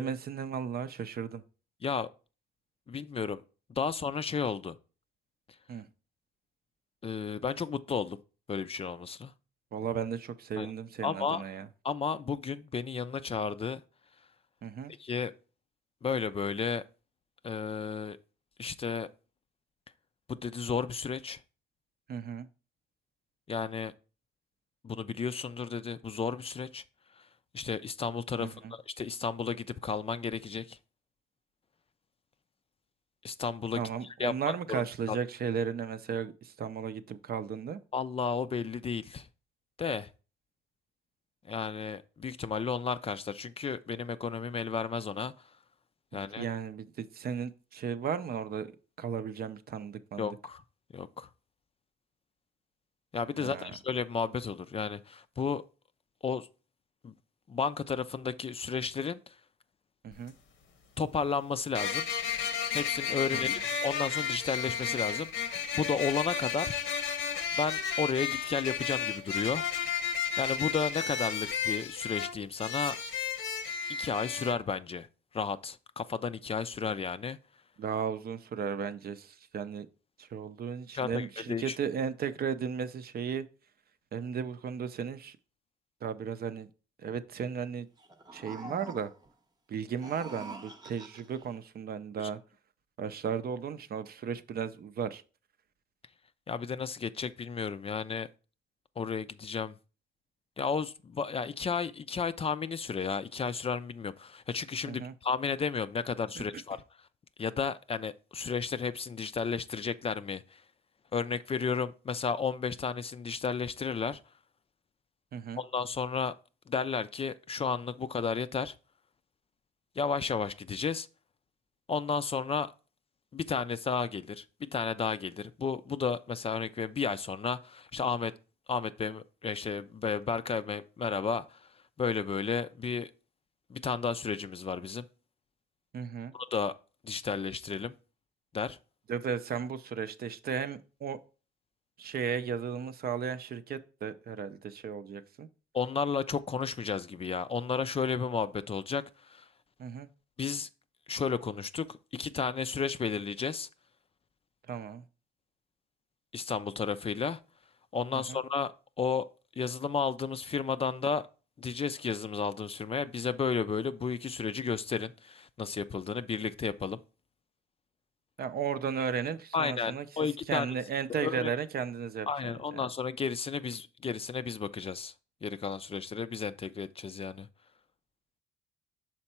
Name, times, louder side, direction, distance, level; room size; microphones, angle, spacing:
voice 1, 0.0-1.4 5.7-5.9 9.7-11.7 14.6-14.9 22.1-22.5 28.4-28.7 33.8-37.8 46.4-48.7 49.0-50.4 53.4-53.7 60.0-60.3 63.3-63.5 77.8-79.9 80.2-83.5 84.1-85.4 86.0-86.7 87.0-87.9 88.3-89.1 89.7-92.4 93.0-95.2 104.9-105.1 106.4-106.5 115.3-115.6 135.9-136.3 139.1-141.2 142.0-145.5 149.8-150.1 154.7-155.0 158.1-158.4 168.4-170.0 170.5-172.3 172.7-172.8, right 7 dB, 50° right, 0.5 m, -35 dB
voice 2, 2.9-3.4 3.8-4.8 7.0-8.2 8.5-9.3 10.6-10.7 11.0-11.4 11.8-13.8 15.0-15.3 16.0-16.8 17.4-18.2 18.6-19.1 20.3-21.4 23.5-23.9 24.8-26.8 27.5-30.8 33.2-33.8 34.2-35.2 37.9-39.3 39.8-40.1 41.5-45.3 46.1-46.5 50.2-50.6 50.9-51.3 53.1-55.6 56.2-56.5 57.0-57.1 57.5-59.3 61.0-62.1 62.7-66.8 67.6-69.6 70.4-73.0 73.9-75.1 75.3-77.4 80.9-81.8 92.2-92.3 96.5-98.3 99.0-99.7 100.6-106.8 107.4-110.6 111.1-114.2 115.6-116.3 116.7-118.7 120.0-121.1 121.9-122.7 123.3-128.3 128.7-131.6 132.0-133.1 133.7-135.1 136.3-136.7 137.0-137.9 138.5-138.8 145.7-149.5 150.4-150.7 151.1-153.7 156.3-157.4 157.9-158.7 159.0-159.3 159.6-161.3 161.6-167.0 169.5-170.7 171.1-171.5 172.3-175.1 175.4-177.5, left 5 dB, 30° left, 0.4 m, -33 dB
violin snippet, 60.1-60.2 61.7-74.5, left 8 dB, 90° left, 1.0 m, -33 dB
sound 1, 88.0-89.3 89.9-91.5, right 2 dB, 20° right, 0.8 m, -46 dB
5.9 x 4.4 x 4.3 m
cardioid pair, 90°, 20 cm